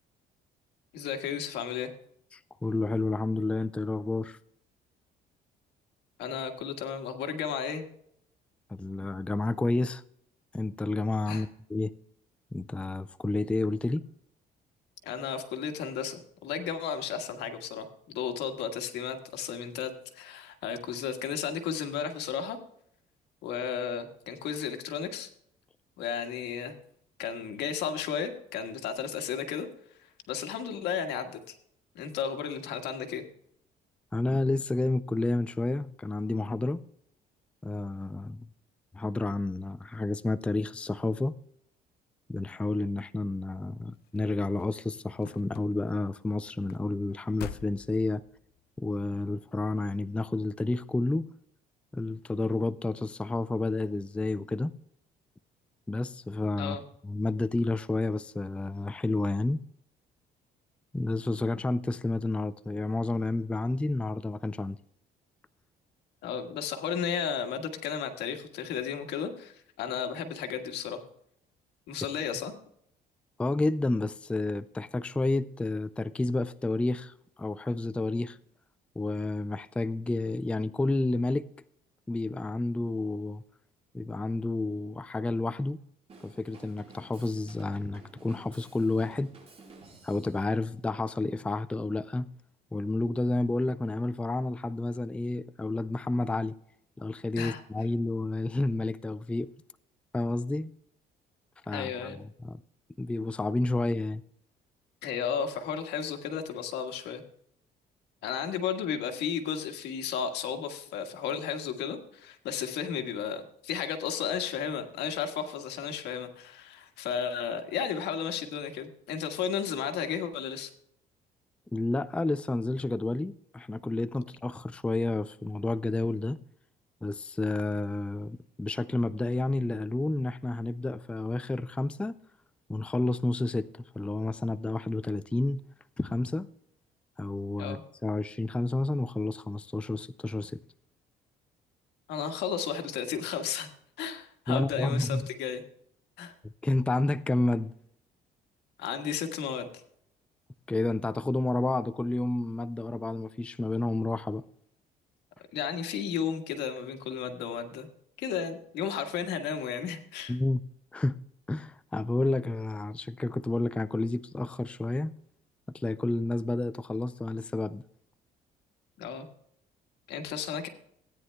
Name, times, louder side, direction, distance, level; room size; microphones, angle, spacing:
voice 1, 0.9-1.9 6.2-7.9 11.3-11.4 15.0-22.6 23.4-25.3 26.0-26.7 27.2-29.7 30.3-31.5 31.9-33.2 56.6-56.8 66.2-71.0 71.9-72.5 97.4-97.6 101.7-102.2 105.0-107.2 108.2-120.7 137.6-137.8 142.1-143.7 144.0-145.6 146.2-146.3 148.8-149.8 155.5-157.9 158.2-160.4 169.0-169.3 170.1-170.7, left 7 dB, 85° left, 1.6 m, -33 dB
voice 2, 2.3-4.4 8.7-10.0 10.5-11.9 12.5-14.0 34.1-36.8 37.6-38.5 38.9-41.4 42.3-48.2 48.8-51.2 51.9-54.7 55.9-56.8 57.0-59.6 60.9-64.8 73.4-78.4 79.0-81.5 82.1-83.4 83.9-85.8 86.2-89.3 90.0-92.3 92.7-96.6 97.0-99.5 100.1-100.7 101.7-102.6 103.0-104.2 121.7-126.4 127.0-132.1 132.7-135.6 136.0-136.5 137.2-140.6 144.5-145.3 146.4-147.7 150.7-154.4 160.3-160.6 160.9-161.2 161.5-165.1 165.7-167.8, left 2 dB, 5° left, 0.3 m, -30 dB
sound 1, 43.9-48.7 49.4-49.8 50.1-50.2, left 10 dB, 70° left, 0.7 m, -47 dB
Drum kit / Drum, 86.1-90.5, right 3 dB, 35° right, 4.5 m, -53 dB
17.0 x 9.8 x 2.2 m
cardioid pair, 110°, 17 cm